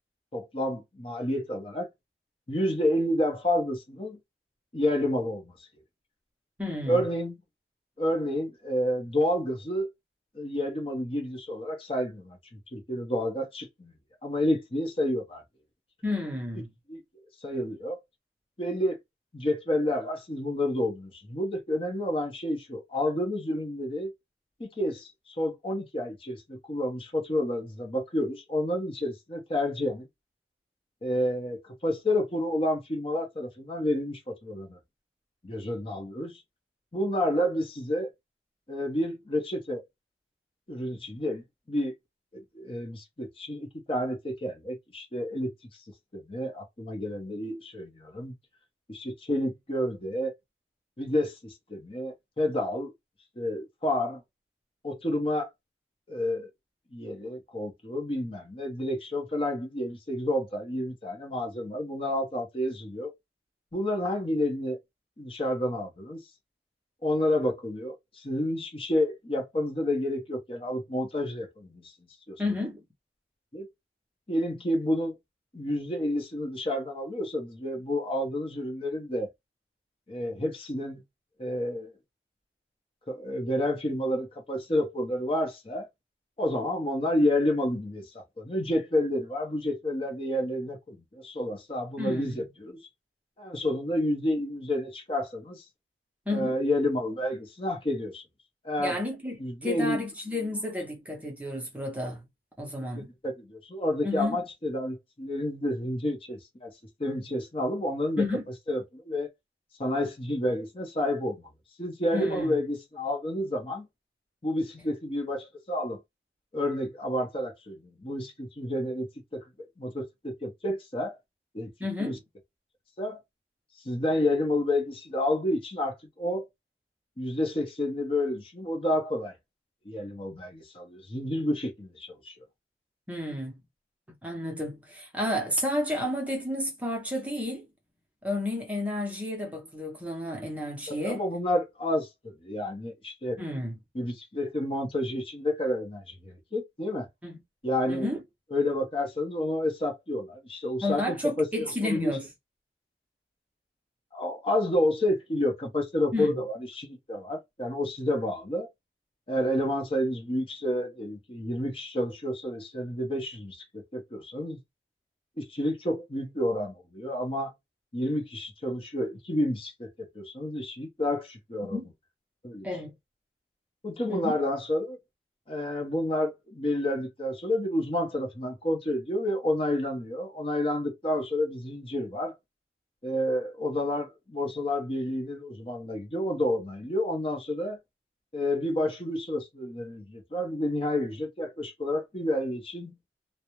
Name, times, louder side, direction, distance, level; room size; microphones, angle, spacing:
voice 1, 0.3-1.9 2.5-4.2 4.7-5.5 6.9-7.4 8.0-9.9 10.3-12.4 12.7-13.9 14.2-15.4 16.9-17.0 17.4-18.0 18.6-19.0 19.3-24.1 24.6-30.1 31.0-34.8 35.4-36.4 36.9-38.1 38.7-39.8 40.7-41.9 42.3-45.5 46.1-48.3 48.9-50.3 51.0-52.9 53.4-54.2 54.8-55.5 56.1-56.5 56.9-63.1 63.7-64.8 65.2-66.2 67.0-71.9 72.3-72.5 73.5-73.7 74.3-75.2 75.5-79.3 80.1-81.0 81.4-81.9 83.1-85.9 86.4-92.8 93.4-95.6 96.3-98.2 98.6-99.0 99.4-100.0 102.8-106.7 107.0-108.2 108.7-109.3 109.8-111.5 111.8-113.9 114.4-116.0 116.5-119.4 119.8-121.2 121.5-121.7 122.0-122.2 123.0-123.2 123.8-126.5 127.2-129.3 129.9-132.3 140.9-143.4 143.9-147.1 147.6-148.1 148.5-152.2 154.1-158.7 159.3-164.6 165.4-167.5 167.9-171.8 172.4-172.7 173.8-175.0 175.5-182.3 183.0-187.8 188.3-193.0, left 1 dB, 30° left, 0.6 m, -30 dB
voice 2, 6.6-7.0 16.0-16.7 72.4-72.8 92.0-92.4 96.3-96.6 98.8-102.3 102.6-103.1 104.0-104.4 108.2-108.4 112.1-112.6 121.8-122.2 133.1-133.6 134.2-137.7 138.2-141.2 143.4-143.8 147.2-147.4 147.9-148.2 150.8-152.3 156.1-156.4 171.7-171.9 172.6-172.9 174.1-174.4, left 1 dB, 10° right, 0.6 m, -31 dB
2.3 x 2.0 x 2.8 m
head